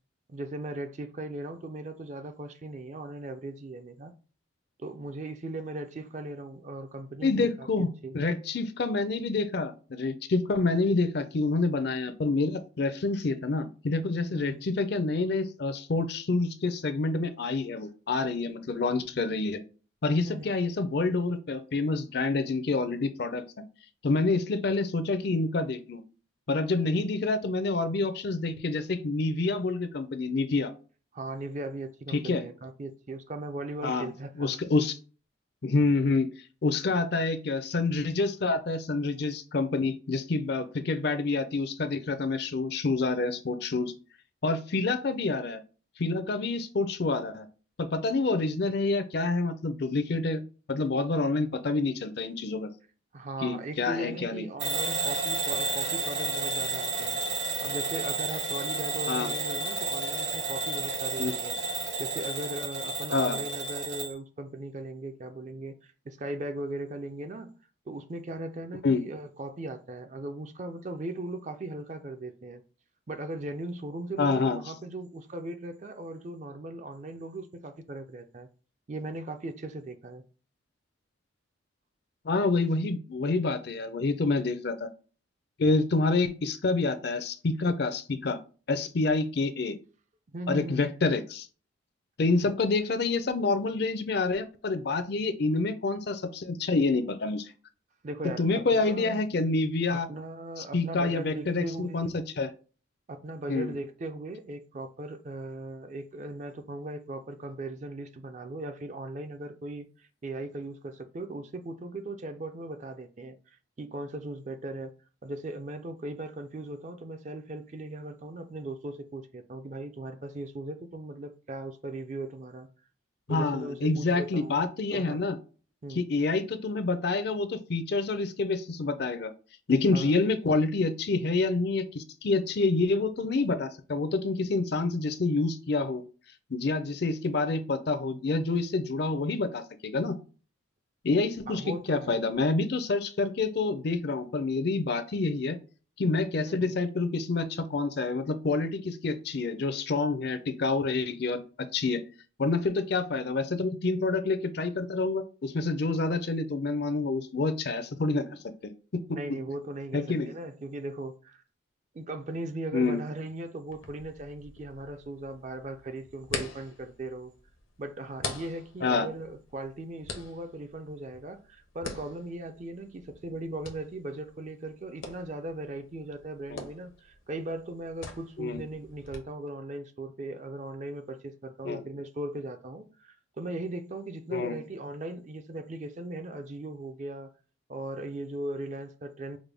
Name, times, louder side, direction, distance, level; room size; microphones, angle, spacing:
voice 1, 0.3-4.1 4.8-8.2 14.3-14.6 20.2-20.5 31.1-34.6 53.1-57.2 57.6-61.6 62.0-67.5 67.9-72.6 73.1-78.5 78.9-80.2 90.3-90.8 98.0-98.5 98.7-99.2 99.9-102.1 103.1-113.4 113.8-115.0 115.2-122.7 123.3-124.6 124.9-125.2 125.8-126.0 129.9-130.1 141.5-142.2 146.4-146.7 159.1-161.4 161.9-167.3 167.8-187.3 187.7-189.4, right 2 dB, 35° right, 0.4 m, -38 dB
voice 2, 7.2-7.9 8.1-19.6 20.0-23.4 24.0-26.0 26.5-30.7 32.1-32.4 33.8-34.1 34.4-35.0 35.6-36.3 36.6-43.9 44.4-45.6 46.0-47.5 47.8-50.4 50.7-52.7 53.4-54.4 59.1-59.3 61.2-61.3 63.1-63.4 68.8-69.0 74.2-74.6 82.2-84.9 85.6-88.4 88.7-89.8 90.5-91.5 92.2-97.5 98.4-100.1 100.6-102.5 103.5-103.7 123.3-125.4 125.9-129.3 129.7-136.0 136.5-140.1 141.0-145.6 146.0-151.4 151.7-152.0 152.4-158.2 158.6-159.0 159.9-160.3 162.7-163.0 168.8-169.1 176.5-176.6 178.4-178.6 181.6-181.8 184.3-184.6, left 3 dB, 55° left, 0.5 m, -27 dB
Bell / Alarm, 54.6-64.1, right 4 dB, 65° right, 1.5 m, -31 dB
sound 1, 163.7-179.2, left 3 dB, 80° left, 0.8 m, -44 dB
5.0 x 2.2 x 3.3 m
head